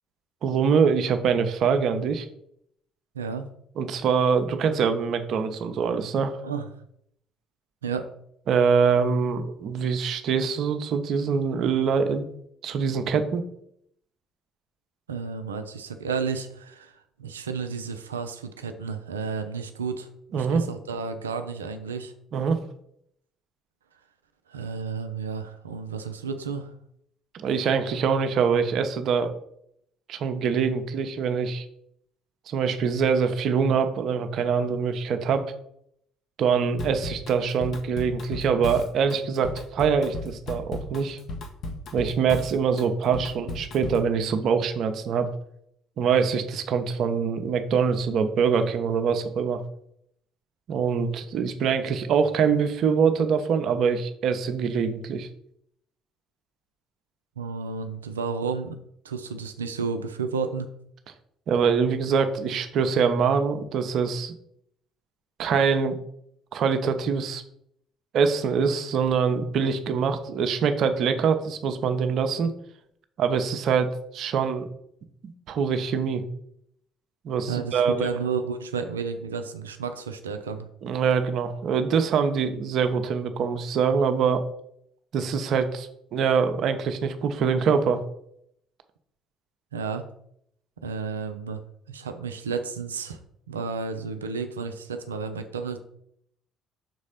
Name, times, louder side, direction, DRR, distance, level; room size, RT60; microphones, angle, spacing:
voice 1, 0.4-2.3 3.8-6.4 8.5-12.3 12.6-13.4 20.3-20.6 22.3-22.6 27.3-29.3 30.1-31.6 32.5-35.5 36.4-41.2 41.9-45.3 46.0-49.6 50.7-55.3 61.5-64.3 65.4-66.0 66.5-67.4 68.1-72.5 73.2-73.9 74.1-74.7 75.2-76.2 77.2-78.1 80.8-84.4 85.1-88.0, right 6 dB, 55° right, 8 dB, 0.8 m, -24 dB
voice 2, 3.1-3.5 6.4-6.7 7.8-8.1 15.1-22.1 24.5-26.7 57.4-58.8 59.0-60.7 77.5-80.7 89.7-90.1 90.8-91.6 91.9-93.2 93.5-95.8, right 5 dB, 85° right, 7 dB, 0.5 m, -32 dB
Drum kit / Drum, 36.8-44.1, left 2 dB, 55° left, 1.2 m, -35 dB
6.1 x 4.2 x 5.0 m, 0.72 s
figure-of-eight pair, 50°, 0 cm